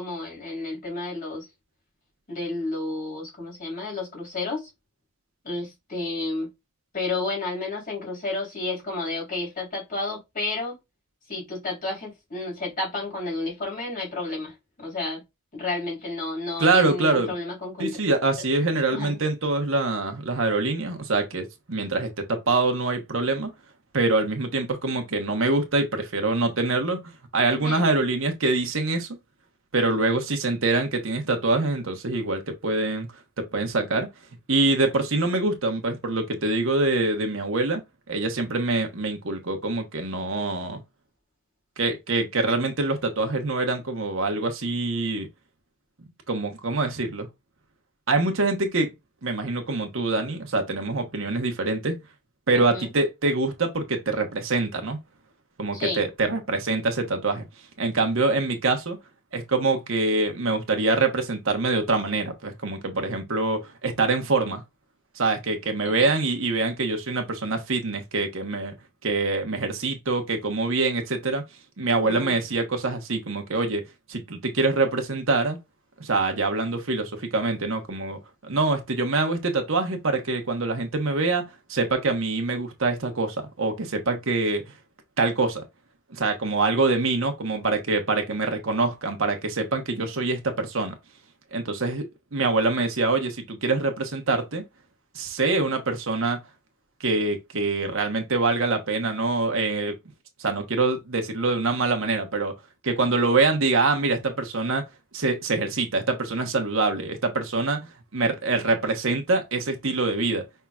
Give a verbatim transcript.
como en, en el tema de los, de los, ¿cómo se llama? De los cruceros. Este, pero bueno, al menos en cruceros sí es como de, ok, estás tatuado, pero si tus tatuajes se tapan con el uniforme, no hay problema. O sea, realmente no, no claro, hay claro. problema con Sí, sí, así es generalmente en todas la, las aerolíneas, o sea que mientras esté tapado no hay problema, pero al mismo tiempo es como que no me gusta y prefiero no tenerlo. Hay algunas aerolíneas que dicen eso, pero luego si se enteran que tienes tatuajes, entonces igual te pueden, te pueden sacar. Y de por sí no me gustan, pues por lo que te digo de, de mi abuela, ella siempre me, me inculcó como que no, que, que, que realmente los tatuajes no eran como algo así, como, ¿cómo decirlo? Hay mucha gente que, me imagino como tú, Dani, o sea, tenemos opiniones diferentes, pero a ti te, te gusta porque te representa, ¿no? Como que Sí. te, te representa ese tatuaje. En cambio, en mi caso, es como que me gustaría representarme de otra manera. Pues como que, por ejemplo, estar en forma, ¿sabes? Que, que me vean y, y vean que yo soy una persona fitness, que, que me, que me ejercito, que como bien, etcétera. Mi abuela me decía cosas así, como que, oye, si tú te quieres representar, o sea, ya hablando filosóficamente, ¿no? Como, no, este, yo me hago este tatuaje para que cuando la gente me vea, sepa que a mí me gusta esta cosa, o que sepa que tal cosa. O sea, como algo de mí, ¿no? Como para que, para que me reconozcan, para que sepan que yo soy esta persona. Entonces, mi abuela me decía, oye, si tú quieres representarte, sé una persona que, que realmente valga la pena, ¿no? Eh, o sea, no quiero decirlo de una mala manera, pero que cuando lo vean diga, ah, mira, esta persona se, se ejercita, esta persona es saludable, esta persona me eh, representa ese estilo de vida.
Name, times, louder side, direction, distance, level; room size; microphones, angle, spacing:
voice 1, 0.0-1.5 2.3-4.7 5.4-6.5 6.9-10.8 11.3-15.2 15.5-18.0 18.9-19.2 27.5-27.8 52.7-52.9 55.7-56.0 65.8-66.1 72.0-72.3, left 2 dB, 45° left, 3.4 m, -31 dB
voice 2, 16.6-17.3 17.8-23.5 23.9-27.0 27.3-29.1 29.7-33.1 33.4-34.1 34.5-37.8 38.1-40.8 41.8-45.3 46.3-47.3 48.1-48.9 49.2-52.0 52.5-55.0 55.6-57.5 57.8-59.0 59.3-64.6 65.2-68.7 69.0-71.4 71.8-73.8 74.1-75.6 76.0-81.4 81.7-84.6 85.2-85.6 86.1-90.9 91.5-92.0 92.3-94.6 95.1-96.4 97.0-99.9 100.4-102.5 102.8-104.8 105.1-107.8 108.1-110.4, right 3 dB, 75° right, 1.1 m, -25 dB
5.7 x 3.6 x 2.4 m
head